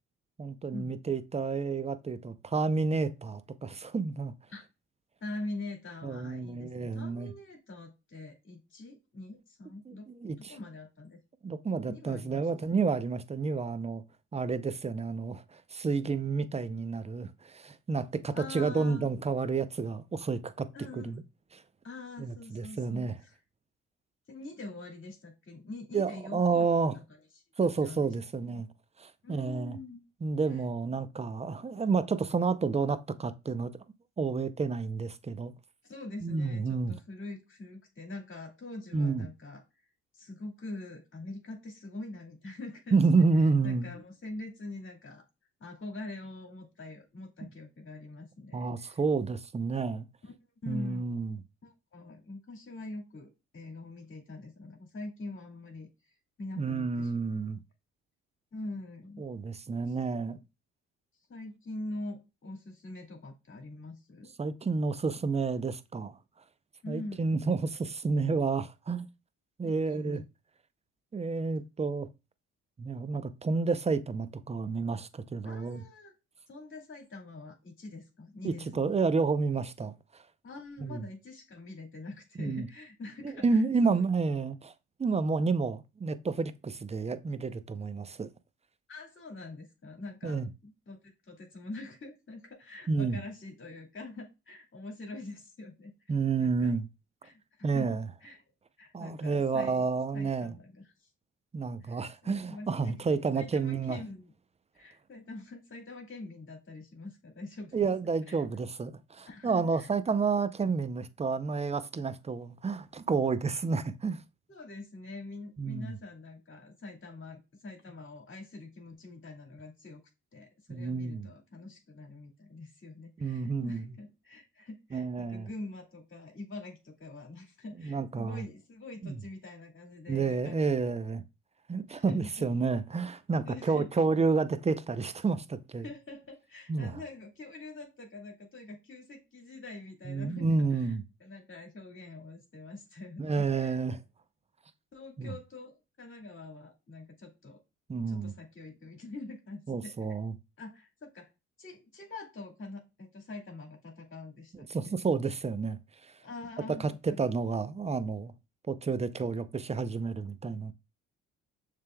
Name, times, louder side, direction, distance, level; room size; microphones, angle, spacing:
voice 1, 0.4-4.3 6.0-7.3 9.9-10.6 11.4-14.0 14.3-20.7 20.9-21.2 22.2-23.2 25.9-26.9 27.6-28.7 29.0-29.8 30.2-33.7 34.2-35.5 36.2-36.9 38.9-39.3 42.9-43.9 48.5-50.1 50.7-51.4 56.6-57.6 59.2-60.4 64.4-66.2 66.9-69.1 69.6-70.2 71.1-72.1 72.8-75.8 78.4-80.2 80.8-81.0 82.4-82.7 83.2-84.7 85.0-88.3 90.2-90.5 92.9-93.2 96.1-96.9 97.6-98.1 98.9-100.5 101.5-104.0 107.7-114.2 115.6-116.0 120.7-121.3 123.2-123.8 124.9-125.5 127.8-128.4 129.0-129.2 130.1-131.2 131.7-135.8 136.7-137.0 140.0-141.0 143.2-144.0 145.2-145.3 147.9-148.3 149.7-150.3 154.6-156.1 156.8-158.3 158.7-160.7, right 4 dB, 20° right, 0.5 m, -30 dB
voice 2, 5.2-11.2 11.9-12.4 18.3-19.1 20.7-21.2 21.8-23.3 24.3-27.0 27.6-28.1 28.5-28.6 29.2-30.0 35.8-39.6 40.1-45.2 45.6-49.0 50.2-50.3 50.6-51.0 51.6-55.9 56.4-57.1 58.5-59.2 61.3-64.3 66.8-67.4 69.6-70.2 75.4-76.1 76.5-79.0 80.4-84.0 88.9-95.9 96.4-96.7 97.2-98.4 98.8-99.9 100.1-100.9 101.8-104.3 104.7-107.9 108.3-108.4 109.3-110.1 114.5-120.0 120.3-130.6 131.9-132.3 133.4-133.9 135.8-140.9 141.2-143.8 144.9-147.6 148.1-149.9 150.6-151.3 151.6-154.9 156.2-157.2, left 2 dB, 35° left, 2.3 m, -44 dB
6.6 x 3.4 x 2.2 m
supercardioid pair, 60°, 33 cm